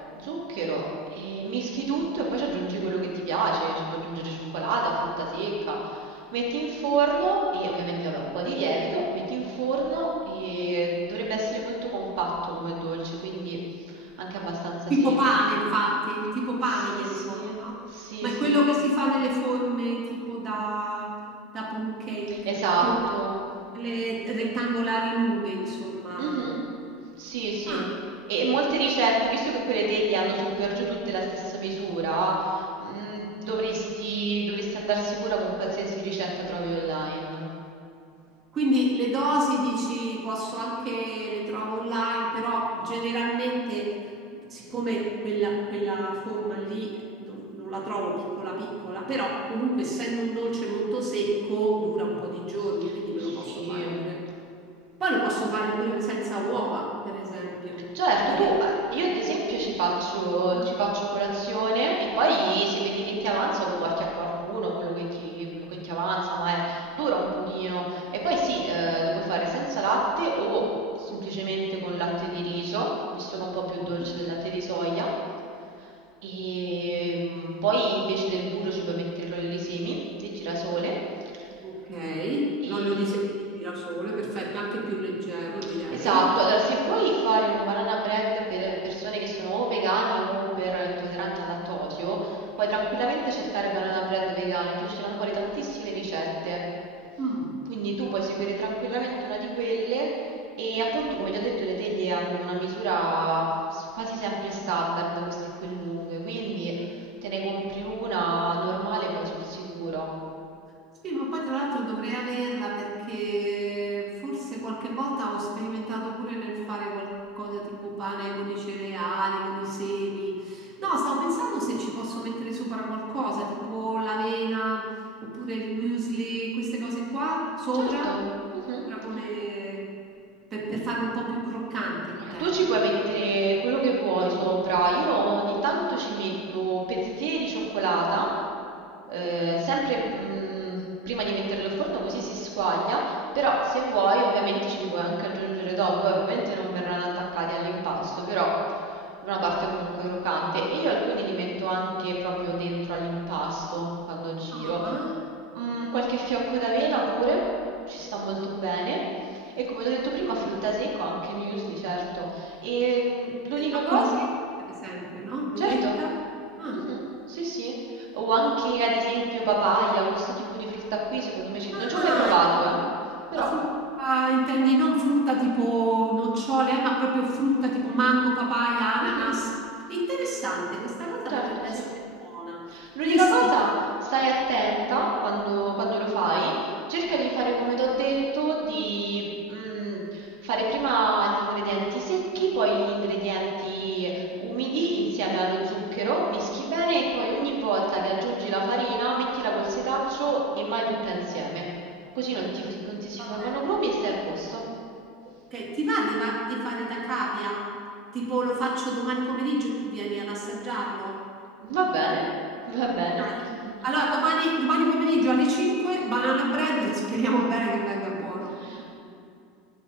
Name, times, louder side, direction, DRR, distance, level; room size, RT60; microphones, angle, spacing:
voice 1, 0.1-0.8 1.1-13.6 13.9-15.2 17.0-17.5 17.9-18.6 22.3-23.4 26.2-26.6 27.2-27.9 28.3-37.5 53.2-54.0 57.9-70.6 71.0-75.1 76.2-80.9 82.6-83.1 85.7-96.6 97.7-100.1 100.6-110.1 127.8-128.2 128.5-128.8 129.1-129.2 132.2-138.3 139.1-140.8 141.1-154.9 155.5-157.4 157.9-159.0 159.3-164.1 165.6-165.9 166.7-172.8 173.3-173.5 179.0-179.3 181.3-181.9 182.7-201.6 202.1-204.6 211.6-212.2 212.7-213.7 218.6-218.8, right 3 dB, 75° right, -2 dB, 2.9 m, -27 dB
voice 2, 14.9-17.7 18.2-21.1 21.5-22.3 22.8-22.9 23.7-26.5 27.7-27.9 38.5-43.9 44.5-46.9 47.2-54.2 55.0-57.8 58.3-58.5 60.5-60.7 81.6-83.2 83.5-86.2 97.2-97.5 111.0-124.8 125.2-128.1 128.9-129.8 130.5-132.8 154.5-155.1 163.6-164.3 164.8-166.1 166.6-166.8 171.7-172.3 173.4-173.6 174.0-179.5 179.9-181.8 182.2-182.6 183.0-183.5 203.2-203.7 205.5-207.7 208.1-211.2 213.2-213.4 213.8-218.5, right 1 dB, 25° right, -3 dB, 2.9 m, -28 dB
19.0 x 7.2 x 5.4 m, 2.5 s
supercardioid pair, 160°, 0 cm